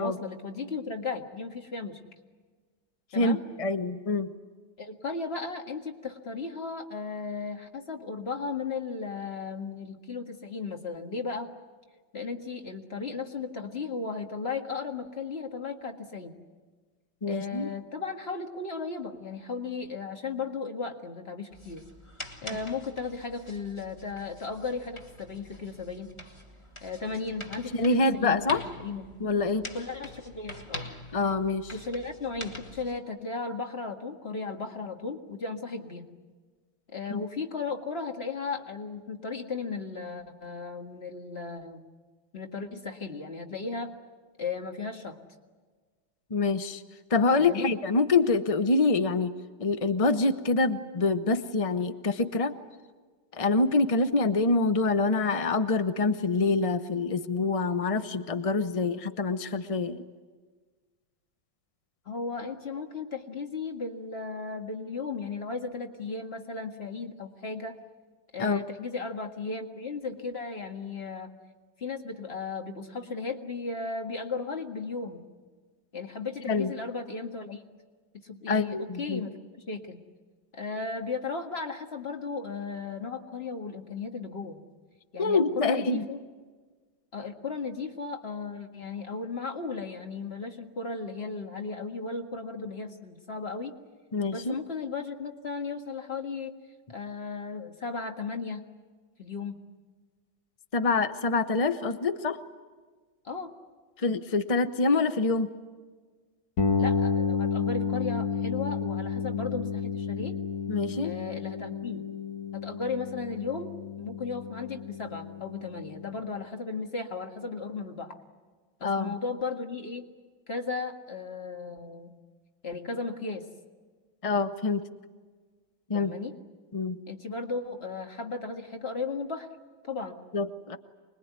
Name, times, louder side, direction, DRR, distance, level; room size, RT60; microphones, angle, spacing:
voice 1, 0.0-2.0 3.1-3.4 4.8-11.5 12.1-16.4 17.3-21.8 22.4-26.1 26.8-29.1 29.7-30.9 31.7-36.0 36.9-41.8 42.3-43.9 44.4-45.2 47.3-47.7 62.1-67.8 68.3-71.3 71.8-75.2 75.9-77.6 78.1-79.4 79.7-80.0 80.5-84.6 85.1-86.2 87.1-93.7 94.3-96.6 96.9-98.6 99.2-99.6 103.2-103.5 106.8-110.4 111.0-112.0 112.5-118.1 118.8-120.1 120.5-122.1 122.6-123.5 125.9-126.3 127.1-129.5 129.8-130.2, left 4 dB, 35° left, 4 dB, 2.0 m, -35 dB
voice 2, 3.1-4.3 17.2-17.7 22.5-22.6 27.7-28.6 29.2-29.7 31.1-31.7 37.1-37.2 46.3-46.8 47.1-49.3 49.6-52.5 53.3-60.0 68.4-68.6 76.5-76.7 78.5-79.2 85.2-86.1 94.1-94.6 100.7-102.4 104.0-105.5 110.7-111.1 118.8-119.1 124.2-124.9 125.9-126.1 126.7-127.0 130.3-130.8, left 3 dB, 60° left, 10 dB, 0.3 m, -26 dB
sound 1, 21.5-33.0, left 1 dB, 15° left, 1.8 m, -45 dB
sound 2, 106.6-116.3, left 5 dB, 75° left, 2.5 m, -31 dB
25.0 x 21.0 x 9.5 m, 1.4 s
omnidirectional pair, 2.1 m